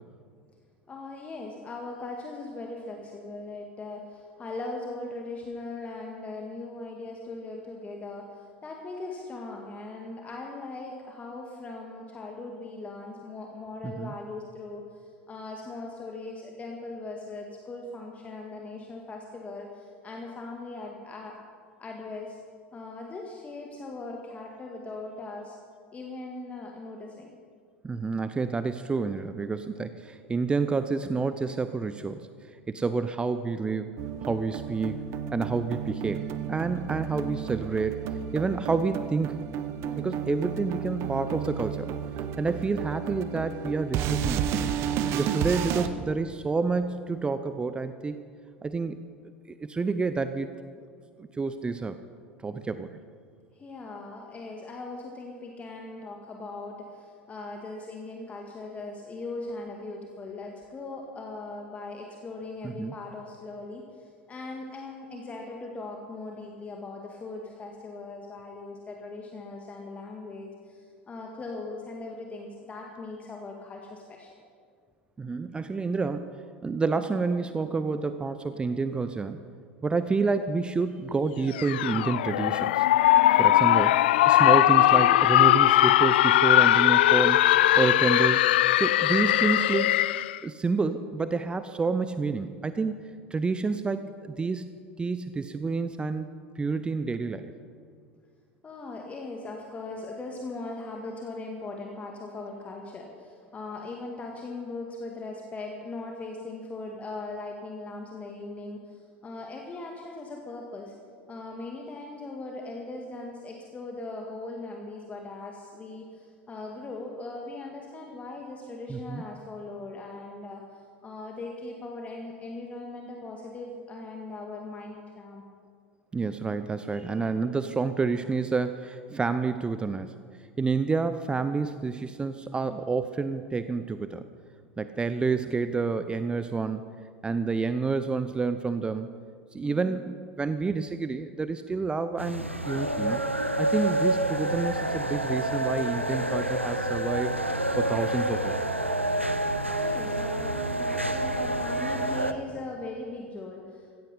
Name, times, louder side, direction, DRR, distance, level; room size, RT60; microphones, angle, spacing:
voice 1, 0.9-21.4 21.8-22.4 22.7-25.6 25.9-27.4 39.8-40.1 43.3-43.5 45.7-46.0 53.5-74.3 83.1-83.5 98.6-110.9 111.3-120.6 121.0-125.4 139.6-140.0 149.8-154.0, left 2 dB, 20° left, 1 dB, 1.8 m, -39 dB
voice 2, 13.8-14.1 27.8-32.2 32.7-34.0 34.2-35.0 35.3-38.1 38.3-39.4 40.0-41.9 42.4-44.7 45.1-48.2 48.6-49.0 49.5-50.5 51.2-52.0 52.4-52.9 62.6-62.9 75.2-76.3 76.6-79.4 79.8-82.9 83.4-88.4 88.8-89.9 90.4-94.7 95.0-96.3 96.6-97.4 118.9-119.2 126.1-130.1 130.6-134.2 134.8-136.8 137.2-139.1 139.5-143.2 143.6-147.4 147.8-148.7, right 4 dB, 15° right, 11 dB, 0.6 m, -29 dB
sound 1, 34.0-45.9, right 8 dB, 45° right, 0.9 m, -32 dB
sound 2, 81.5-90.4, left 14 dB, 60° left, 0.4 m, -20 dB
sound 3, 142.2-152.3, right 1 dB, 90° right, 0.7 m, -28 dB
17.0 x 14.5 x 5.5 m, 2.1 s
figure-of-eight pair, 75°, 6 cm